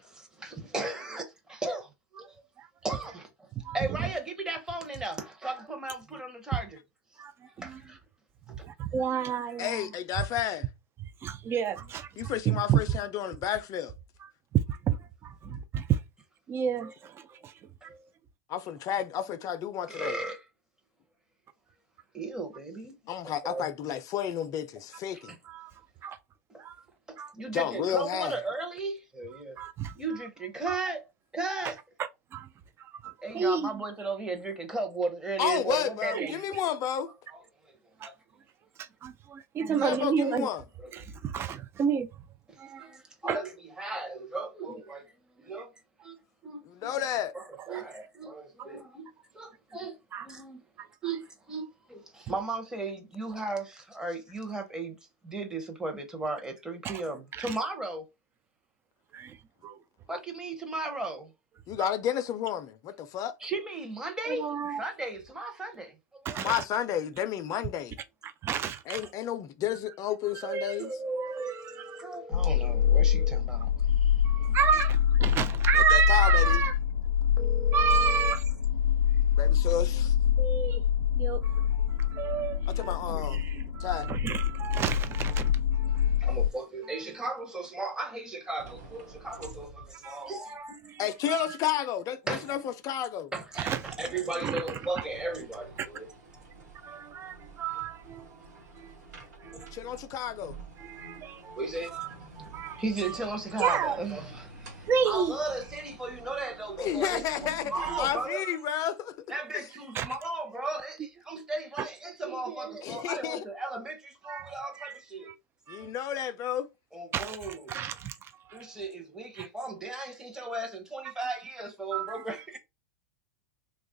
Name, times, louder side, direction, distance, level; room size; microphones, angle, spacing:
voice 1, 0.1-1.9 2.1-2.4 2.8-3.5 3.7-6.8 7.6-8.0 8.6-8.7 19.9-20.4 22.1-23.0 23.2-23.7 27.1-29.6 30.0-31.0 31.3-31.8 33.2-36.4 38.0-38.1 39.7-40.0 40.4-40.5 42.8-43.5 43.8-45.1 45.4-45.7 46.0-46.2 46.4-47.0 47.3-49.1 49.3-50.6 51.0-55.0 55.2-58.0 60.1-61.3 63.4-66.4 70.8-70.9 71.4-73.7 74.0-74.2 77.4-78.3 86.2-90.8 92.3-92.6 93.3-96.1 99.5-99.7 101.6-102.0 102.8-108.4 109.3-115.3 116.9-117.7 118.5-122.6, right 2 dB, 5° right, 0.8 m, -36 dB
voice 2, 3.6-4.1 7.2-7.3 7.6-7.8 8.5-9.9 11.0-12.8 14.5-15.0 15.2-16.0 16.5-17.5 17.8-18.1 25.4-25.7 26.0-26.2 26.6-26.8 27.2-27.3 29.6-30.0 30.7-30.8 31.6-31.7 32.0-32.5 32.8-34.1 36.1-36.3 38.0-38.1 38.8-40.5 40.9-42.1 42.6-42.9 43.3-43.4 47.7-47.9 50.1-50.3 50.8-50.9 56.8-57.0 57.3-57.6 59.1-59.4 59.6-59.8 61.8-61.9 64.2-64.8 66.2-66.6 68.2-69.0 70.4-72.0 74.2-76.7 77.7-78.4 80.4-80.8 81.2-86.1 90.0-91.0 91.3-91.5 93.6-94.8 95.8-95.9 96.8-98.5 98.8-98.9 99.4-99.8 100.8-101.6 101.9-102.1 102.4-103.2 103.6-104.0 104.9-105.4 107.9-108.0 109.9-110.1 111.8-111.9 114.2-115.0 115.2-115.3 115.7-115.9 117.1-118.7 119.3-119.5 121.9-122.2, right 8 dB, 25° right, 0.4 m, -31 dB
voice 3, 9.6-10.7 12.2-13.9 18.5-20.2 23.0-25.3 27.5-28.4 35.4-37.1 39.8-40.6 46.7-47.3 61.7-63.3 66.4-68.0 68.9-70.9 75.7-76.8 79.4-80.1 82.8-83.4 83.8-84.1 91.0-93.3 99.7-100.6 106.8-109.2 109.5-109.6 112.8-113.4 115.7-116.7, left 10 dB, 40° left, 0.5 m, -31 dB
sound 1, 72.3-86.5, left 9 dB, 85° left, 0.5 m, -25 dB
sound 2, 88.6-90.4 90.8-90.9 93.4-108.3, right 3 dB, 80° right, 1.0 m, -49 dB
3.1 x 2.3 x 3.8 m
hypercardioid pair, 110°, 9 cm